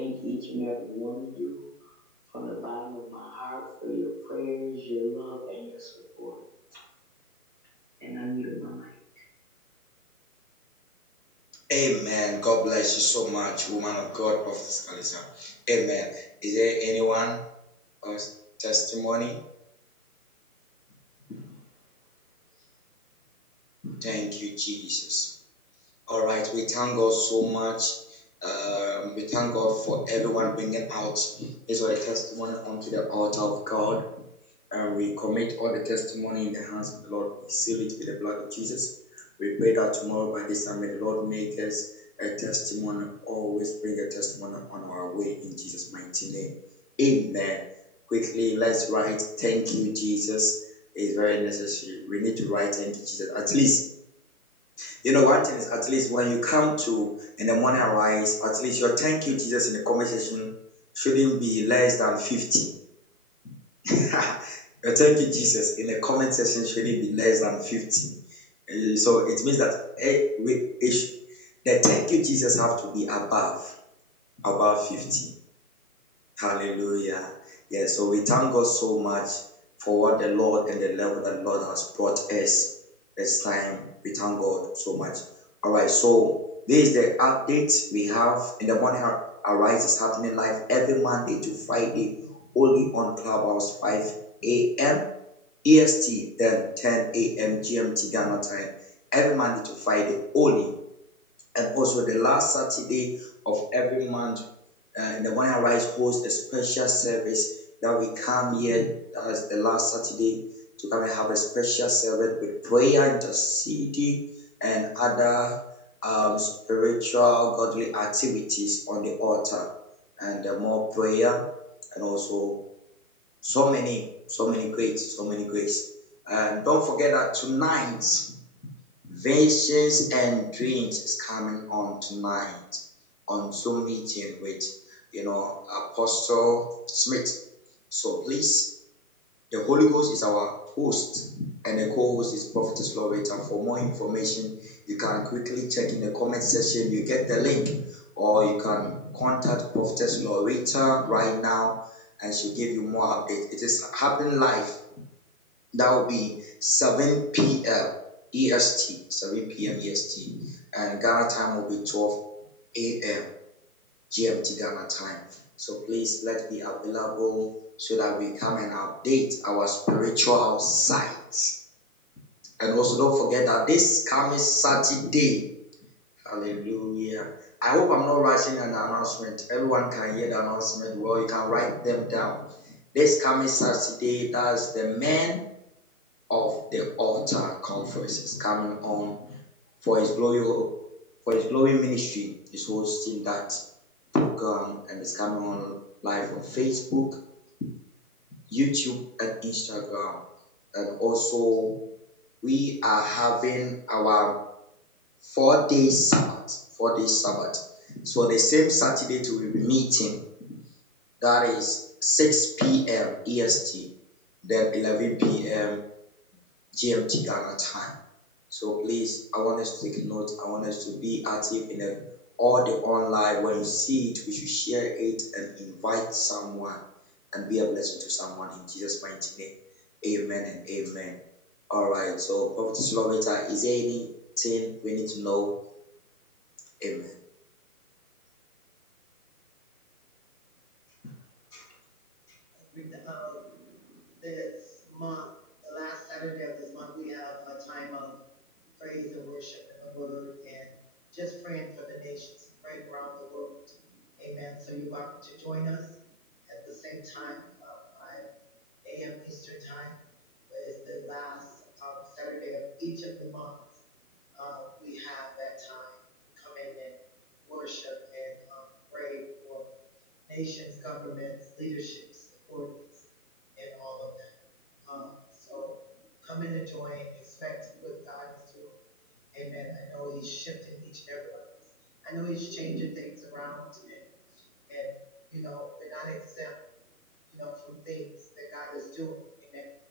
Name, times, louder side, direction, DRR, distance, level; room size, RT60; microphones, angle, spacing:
voice 1, 0.0-1.9 2.3-6.4 6.7-6.8 8.0-8.9, left 1 dB, 15° left, -11 dB, 1.0 m, -35 dB
voice 2, 11.7-17.4 18.0-18.3 18.6-19.4 23.8-25.3 26.1-34.0 34.7-38.9 39.4-41.8 42.2-46.5 47.0-47.6 48.1-50.5 50.9-53.8 54.8-60.5 61.0-62.7 63.4-63.5 63.8-68.4 68.7-71.1 71.6-73.7 74.4-75.3 76.4-79.4 79.8-82.7 83.2-83.9 84.1-85.1 85.6-86.3 86.7-89.1 89.4-94.1 94.4-95.0 95.6-98.7 99.1-100.7 101.5-104.4 104.9-107.5 107.8-110.4 110.9-114.2 114.6-115.6 116.0-119.7 120.2-121.4 121.9-122.6 123.4-124.0 124.3-125.8 126.3-128.3 129.0-132.6 133.3-137.3 137.9-138.7 139.5-151.7 152.2-154.8 155.7-157.9 158.3-162.1 162.7-163.2 164.1-167.5 167.8-171.5 172.6-175.4 176.2-177.3 177.6-185.4 186.3-189.1 189.8-190.7 191.3-193.6 194.1-195.7 196.0-197.1 198.5-200.2 200.7-201.7 202.4-204.3 205.2-207.5 207.9-210.2 210.5-210.6 211.2-213.9 214.4-215.8 216.7-217.9 218.5-222.0 222.4-226.8 227.3-229.5 230.0-231.1 231.7-234.1 234.4-235.5 236.8-237.1 241.5-241.6, left 1 dB, 80° left, 0 dB, 1.1 m, -25 dB
voice 3, 242.5-245.3 245.6-248.1 248.8-250.8 251.1-253.6 253.8-256.0 256.5-258.3 258.8-260.0 260.5-263.5 264.3-265.9 266.4-267.0 267.4-268.6 268.9-269.6 270.3-272.8 273.6-274.3 274.8-275.7 276.2-278.8 279.3-281.4 282.0-284.0 284.3-284.9 285.3-286.5 287.3-288.1 288.4-289.6, right 1 dB, 40° left, -5 dB, 0.7 m, -40 dB
3.9 x 2.2 x 2.7 m, 0.78 s
figure-of-eight pair, 150°, 46 cm